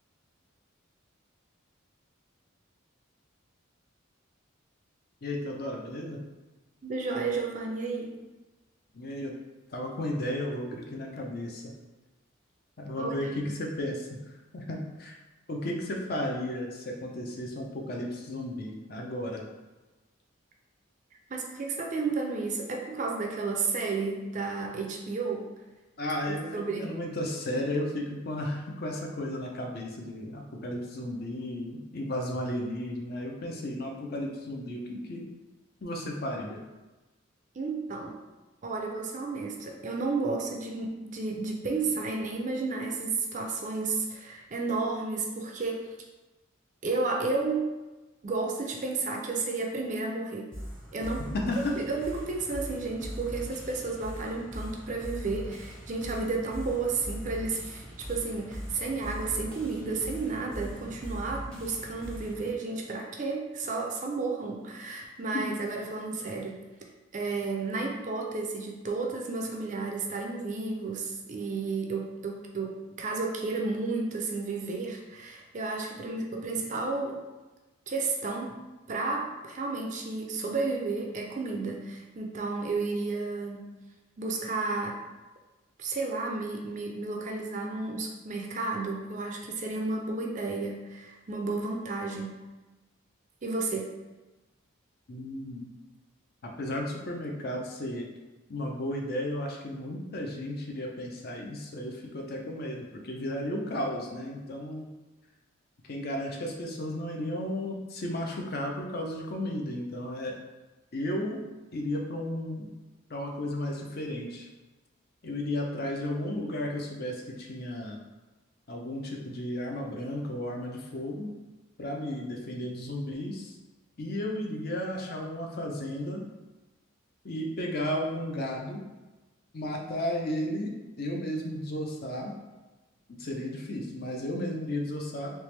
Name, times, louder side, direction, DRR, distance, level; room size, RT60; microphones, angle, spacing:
voice 1, 5.2-6.2 8.9-9.3 9.7-11.7 12.8-14.2 14.5-15.2 15.5-19.4 26.0-35.3 35.8-36.6 51.3-51.7 65.3-65.4 95.1-95.7 96.6-98.0 98.5-104.9 105.9-110.3 110.9-111.4 111.7-112.7 113.1-114.5 115.2-118.0 118.7-121.3 121.8-123.5 124.0-126.2 127.2-128.8 129.5-130.7 131.0-132.3 133.2-135.3, left 1 dB, 45° left, 1 dB, 0.5 m, -34 dB
voice 2, 6.8-8.1 13.0-13.1 13.4-13.6 21.3-25.5 26.3-26.9 37.5-38.2 38.6-45.9 46.8-47.8 48.2-50.5 50.9-51.3 51.8-66.6 67.1-77.2 77.9-78.6 78.9-83.6 84.2-85.0 85.8-92.4 93.4-93.9, right 3 dB, 35° right, 1 dB, 0.4 m, -32 dB
sound 1, 50.5-62.5, equal, 5° left, 0.7 m, -41 dB
3.3 x 2.9 x 3.2 m, 1.1 s
head